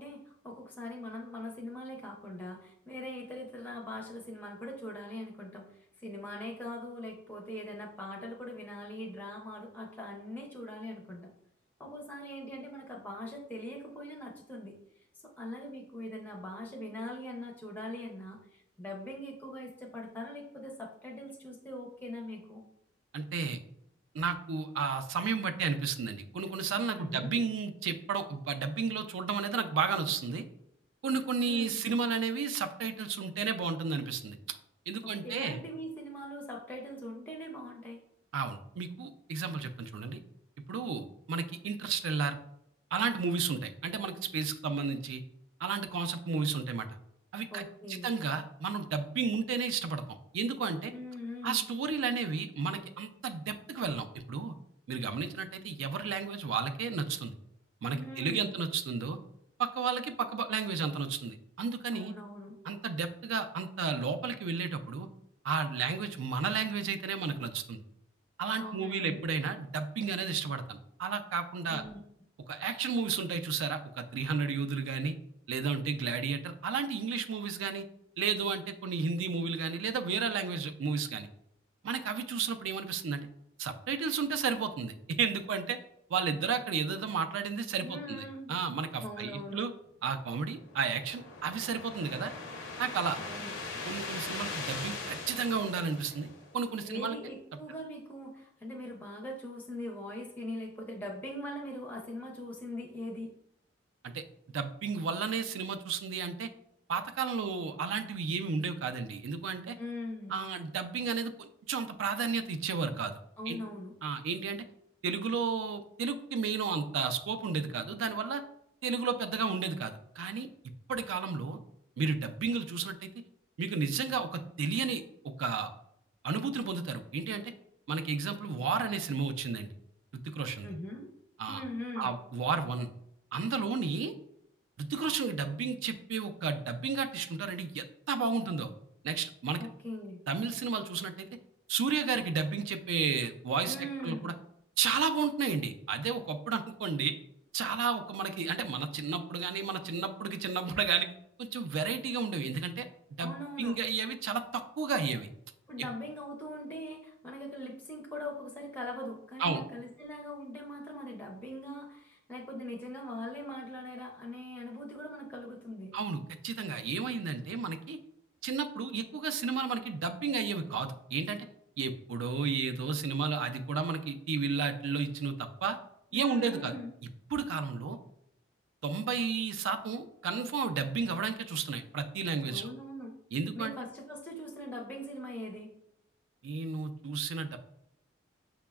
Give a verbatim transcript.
ఒక్కొక్కసారి మనం మన సినిమాలే కాకుండా వేరే ఇతర ఇతర భాషల సినిమాలు కూడా చూడాలి అనుకుంటాం. సినిమానే కాదు, లేకపోతే ఏదైనా పాటలు కూడా వినాలి, డ్రామాలు అట్లా అన్నీ చూడాలి అనుకుంటాం. ఒక్కోసారి ఏంటి అంటే మనకు ఆ భాష తెలియకపోయినా నచ్చుతుంది. సో, అలాగే మీకు ఏదన్నా భాష వినాలి అన్నా, చూడాలి అన్నా డబ్బింగ్ ఎక్కువగా ఇష్టపడతారా? లేకపోతే సబ్‌టైటిల్స్ చూస్తే ఓకేనా మీకు? అంటే నాకు ఆ సమయం బట్టి అనిపిస్తుందండి. కొన్ని కొన్ని సార్లు నాకు డబ్బింగ్ చెప్పడం బ డబ్బింగ్‌లో చూడడం అనేది నాకు బాగా నచ్చుతుంది. కొన్ని కొన్ని హ్మ్. సినిమాలనేవి సబ్‌టైటిల్స్ ఉంటేనే బావుంటుందనిపిస్తుంది. ఎందుకంటే ఎలాంటివి సినిమాలు సబ్‌టైటిల్స్ ఉంటేనే బావుంటాయి? అవును. మీకు ఎగ్జాంపుల్ చెప్తాను చూడండి. ఇప్పుడు మనకి 'ఇంటర్‌స్టెల్లార్' అలాంటి మూవీస్ ఉంటాయి. అంటే మనకి స్పేస్‌కి సంబంధించి అలాంటి కాన్సెప్ట్ మూవీస్ ఉంటాయన్నమాట. అవి ఓకే. ఖచ్చితంగా మనం డబ్బింగ్ ఉంటేనే ఇష్టపడతాం. ఎందుకు అంటే హ్మ్. ఆ హ్మ్. స్టోరీలనేవి మనకి అంత డెప్త్‌కి వెళ్ళం. ఇప్పుడు మీరు గమనించినట్టయితే ఎవరి లాంగ్వేజ్ వాళ్ళకే నచ్చుతుంది. మనకి తెలుగు హ్మ్. ఎంత నచ్చుతుందో పక్క వాళ్ళకి పక్క బ లాంగ్వేజ్ అంత నచ్చుతుంది. అందుకని అవునవును. అంత డెప్త్‌గా అంత లోపలికి వెళ్ళేటప్పుడు ఆ లాంగ్వేజ్ మన లాంగ్వేజ్ అయితేనే మనకు నచ్చుతుంది. అలాంటి మూవీలు అవునండి. ఎప్పుడైనా డబ్బింగ్ అనేది ఇష్టపడతాను. అలా కాకుండా హ్మ్. ఒక యాక్షన్ మూవీస్ ఉంటాయి చూసారా? ఒక మూడు వందల యోధులు గాని, లేదా అంటే 'గ్లాడియేటర్' అలాంటి ఇంగ్లీష్ మూవీస్ గాని, లేదు అంటే కొన్ని హిందీ మూవీలు గాని, లేదా వేరే లాంగ్వేజ్ మూవీస్ గాని, మనకి అవి చూసినప్పుడు ఏమనిపిస్తుందంటే సబ్‌టైటిల్స్ ఉంటే సరిపోతుంది. ఎందుకు అంటే వాళ్ళిద్దరూ అక్కడ ఏదేదో మాట్లాడింది సరిపోతుంది. హ్మ్. ఆ! మనకి ఆ అవునవును. ఫైట్‌లు, ఆ కామెడీ, ఆ యాక్షన్ అవి సరిపోతుంది కదా! నాకలా అవును. కొన్ని కొన్ని సినిమాలకి డబ్బింగ్ ఖచ్చితంగా ఉండాలనిపిస్తుంది. కొన్ని కొన్ని ఏది సినిమాలకి సబ్‌టై ఎక్కువగా మీకు అంటే మీరు బాగా చూసింది వాయిస్ విని లేకపోతే డబ్బింగ్ వల్ల మీరు ఆ సినిమా చూసింది ఏది? అంటే డబ్బింగ్ వల్లనే సినిమా చూసింది అంటే, పాతకాలంలో అలాంటివి ఏమి ఉండేవి కాదండి. ఎందుకు అంటే హ్మ్. ఆహ్, డబ్బింగ్ అనేది కొంచెం అంత ప్రాధాన్యత ఇచ్చేవారు కాదు. ఏన్ అవునవును. ఆ! ఏంటి అంటే తెలుగులో తెలుగుకి మెయిన్ అంత స్కోప్ ఉండేది కాదు. దానివల్ల తెలుగులో పెద్దగా ఉండేది కాదు. కానీ ఇప్పటి కాలంలో మీరు డబ్బింగ్‌లు చూసినట్టయితే మీకు నిజంగా ఒక తెలియని ఒక అనుభూతిని పొందుతారు. ఏంటి అంటే మనకి ఎగ్జాంపుల్ 'వార్' అనే సినిమా వచ్చిందండి. 'హృతిక్ రోషన్‌ది.' హుహు. ఆ! హ్మ్. హ్మ్. ఆ 'వార్ వన్' అందులోని 'హృతిక్ రోషన్‌కి' డబ్బింగ్ చెప్పే ఒక డబ్బింగ్ ఆర్టిస్ట్ ఉంటారండి. ఎంత బాగుంటుందో. నెక్స్ట్ మనకి ఓకే. తమిళ్ సినిమాలు చూసినట్టయితే 'సూర్య' గారికి డబ్బింగ్ చెప్పే వాయిస్ యాక్టర్‌లు హ్మ్. కూడా చాలా బాగుంటున్నాయండి. అదే ఒకప్పుడు అనుకోండి చాలా ఒక మనకి అంటే మన చిన్నప్పుడు గాని, మన చిన్నప్పటికి చిన్నప్పుడు గాని కొంచెం వెరైటీగా ఉండేవి. ఎందుకంటే అవునవును. డబ్బింగ్ అయ్యేవి చాలా తక్కువగా అయ్యేవి. ఇప్పుడు ఎక్ డబ్బింగ్ అవుతూ ఉంటే మనకక్కడ లిప్ సింక్ కూడా ఒక్కొక్కసారి కలవదు. కానీ ఇలా అవును. కలిసేలాగా ఉంటే మాత్రం అది డబ్బింగా? లేకపోతే నిజంగా వాళ్ళే మాట్లాడారా? అనే అనుభూతి కూడా మనకు కలుగుతుంది. అవును. ఖచ్చితంగా. ఏమైందంటే మనకి చిన్నప్పుడు ఎక్కువగా సినిమాలు మనకి డబ్బింగ్ అయ్యేవి కాదు. ఏంటంటే ఎప్పుడో ఏదో సినిమాలు అది కూడా మనకి టీవీల్లో ఆటిల్లో ఇచ్చినవి తప్ప ఏం హ్మ్. ఉండేది కాదు. హ్మ్. ఇప్పుడు కాలంలో తొంభై శాతం కన్ఫర్మ్ డబ్బింగ్ అవ్వడానికే చూస్తున్నాయి ప్రతి లాంగ్వేజ్‌లో. అవునవును. ఎందుకు మీరు అంటే ఫస్ట్ ఫస్ట్ చూసిన డబ్బింగ్ సినిమా ఏది? నేను చూసిన డబ్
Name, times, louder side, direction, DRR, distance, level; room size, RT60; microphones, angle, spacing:
voice 1, 0.0-5.7 6.0-11.3 11.8-14.8 15.4-22.6 27.0-27.4 31.5-31.8 35.0-38.0 47.5-48.1 50.9-51.6 57.9-58.6 61.9-62.6 68.6-69.2 71.7-72.0 87.8-88.5 89.0-89.7 93.2-93.5 96.8-103.3 109.8-110.4 113.4-113.9 130.6-131.1 131.5-132.2 139.6-140.2 143.7-144.4 153.2-153.8 155.7-166.0 176.1-176.9 182.5-183.1 183.5-185.7, left 1 dB, 10° left, -1 dB, 0.4 m, -42 dB
voice 2, 23.1-23.6 24.1-30.4 31.0-34.6 34.9-35.6 38.3-40.2 40.7-42.4 42.9-45.2 45.6-46.9 47.3-50.9 51.4-54.5 54.9-57.3 57.8-59.2 59.6-62.1 62.6-65.1 65.4-67.8 68.4-71.8 72.5-75.1 75.5-77.9 78.2-81.3 81.8-83.3 83.6-85.8 86.1-89.7 90.0-92.3 92.8-93.2 93.9-96.3 96.5-97.2 104.0-104.2 104.5-106.5 106.9-109.8 110.3-113.2 113.5-113.6 114.0-114.6 115.0-118.4 118.8-120.5 120.9-121.6 122.0-123.1 123.6-125.0 125.4-125.7 126.2-127.5 127.9-129.7 130.2-130.7 131.4-131.6 132.0-132.9 133.3-134.1 134.8-138.7 139.0-139.6 140.3-141.3 141.7-143.8 144.0-144.3 144.8-147.1 147.5-151.1 151.4-152.9 153.2-155.3 159.4-159.6 165.9-168.0 168.4-171.5 171.8-175.8 176.1-176.7 177.3-178.0 178.8-182.7 183.3-183.8 186.4-187.6, right 5 dB, 85° right, 9 dB, 0.3 m, -33 dB
sound 1, 90.3-96.8, left 3 dB, 80° left, 0.6 m, -41 dB
5.8 x 2.1 x 2.2 m, 0.76 s
head